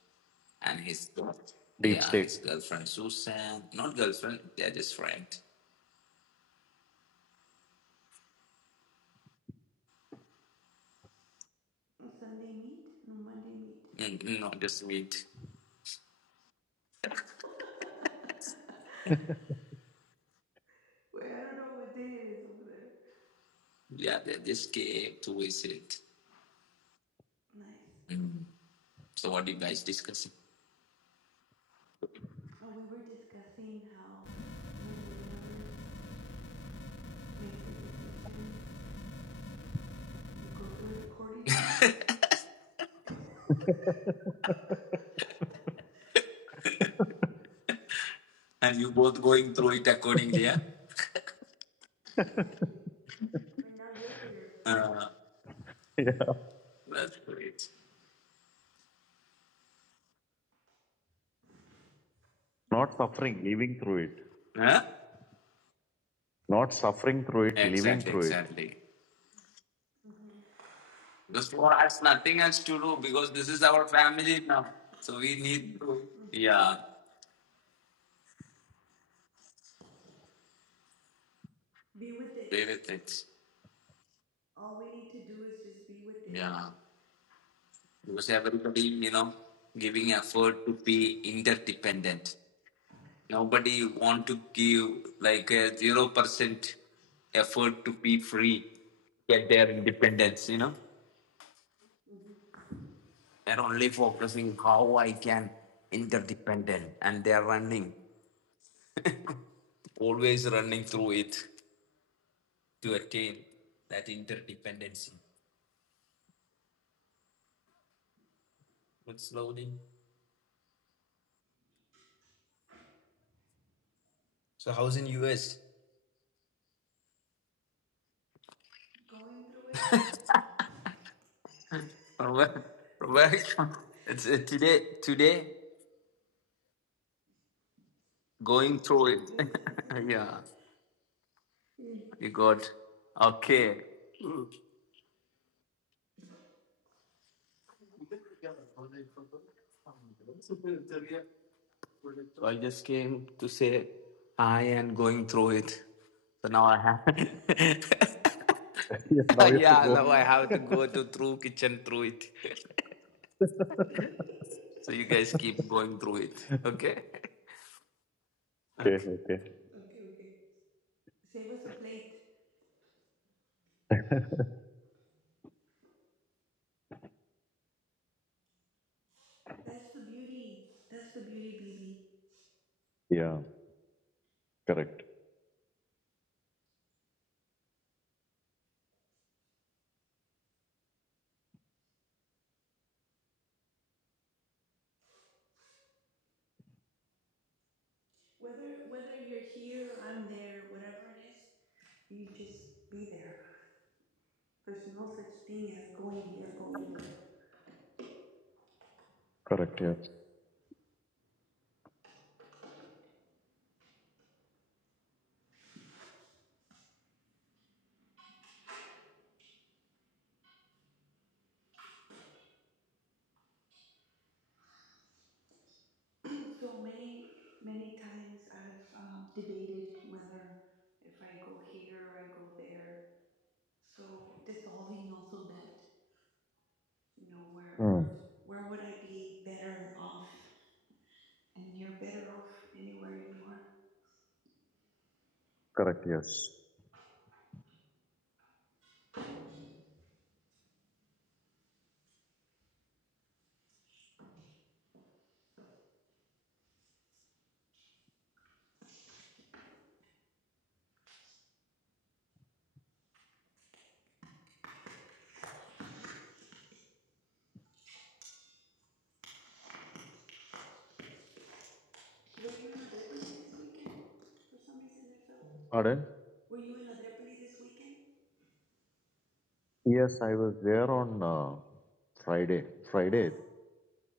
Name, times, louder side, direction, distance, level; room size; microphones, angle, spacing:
voice 1, 0.6-1.3 1.8-2.2 2.4-5.3 14.0-15.2 15.9-16.0 17.1-17.2 19.1-19.2 23.9-26.0 28.1-28.5 29.2-30.3 41.5-42.4 42.8-42.9 46.1-46.2 46.6-46.9 47.7-48.2 48.6-50.6 51.0-51.1 53.2-53.3 54.7-55.1 56.9-57.7 64.5-64.9 67.6-68.7 71.3-74.7 75.1-76.1 76.3-76.8 82.5-83.2 86.3-86.7 88.0-89.3 89.7-92.3 93.3-96.7 97.3-98.6 99.3-100.7 103.5-105.5 105.9-107.9 109.0-109.4 110.0-111.5 112.8-113.4 113.9-115.1 119.1-119.8 124.7-125.6 129.7-130.9 131.7-131.9 132.2-132.6 133.0-133.7 134.1-135.5 138.4-139.5 139.9-140.4 142.2-142.7 143.2-143.8 144.2-144.5 148.1-149.4 150.3-151.2 152.0-153.9 154.4-155.8 156.4-158.9 159.4-162.6 163.9-164.1 164.9-167.0 167.5-167.6 168.8-168.9, left 8 dB, 80° left, 0.4 m, -28 dB
voice 2, 1.8-2.3 47.0-47.1 52.2-52.5 56.0-56.3 62.7-64.1 66.5-68.3 159.1-159.6 159.8-160.0 160.5-160.6 163.4-163.9 166.4-166.6 168.8-169.4 173.9-174.5 179.5-179.6 183.1-183.5 184.7-184.9 209.5-210.0 237.8-238.1 245.8-246.5 275.7-276.0 279.9-281.6 282.3-283.4, left 1 dB, 10° left, 0.3 m, -29 dB
voice 3, 12.0-13.8 17.0-18.1 18.7-19.2 20.7-23.2 27.5-27.9 32.6-34.5 34.8-35.8 37.4-38.6 40.3-41.7 43.0-43.9 44.4-45.0 45.9-46.2 47.8-47.9 52.1-52.8 53.6-54.6 57.6-58.1 60.7-60.8 61.4-61.9 62.7-63.1 70.0-71.5 72.2-73.0 74.9-75.0 76.1-76.4 79.8-80.2 81.9-82.6 84.5-86.4 89.0-89.3 92.9-93.1 99.6-99.7 100.5-100.6 102.1-102.8 118.2-118.3 121.9-122.4 122.7-122.9 128.9-129.9 130.7-131.0 131.5-132.1 133.0-133.3 133.9-134.4 137.8-137.9 139.2-140.2 140.5-140.6 141.8-142.1 146.2-146.5 146.9-147.0 157.1-157.2 159.0-159.1 159.8-161.1 163.9-165.2 169.7-170.4 171.2-172.1 172.8-172.9 179.1-179.4 179.6-182.0 182.3-182.4 195.0-195.3 195.5-195.8 198.1-201.5 201.7-203.7 204.6-208.2 208.8-208.9 209.7-210.2 212.0-212.9 213.8-213.9 215.5-216.4 216.7-216.8 218.0-219.6 220.4-220.6 221.7-222.5 223.7-223.9 224.5-225.8 226.2-230.6 231.0-233.0 233.8-235.7 237.2-238.1 238.5-240.7 241.0-243.6 244.0-244.2 246.9-247.8 248.4-248.5 248.8-250.1 253.7-254.5 254.9-255.1 255.5-255.8 256.8-256.9 257.7-257.9 258.4-259.7 261.1-261.4 263.6-263.9 264.2-264.3 264.6-266.8 267.7-268.6 269.2-271.7 271.9-273.9 274.5-275.6 276.5-278.0 278.4-278.5 283.1-283.4, right 1 dB, 75° right, 2.5 m, -49 dB
sound 1, 34.2-41.1, left 1 dB, 65° left, 1.4 m, -45 dB
12.5 x 11.0 x 6.8 m
head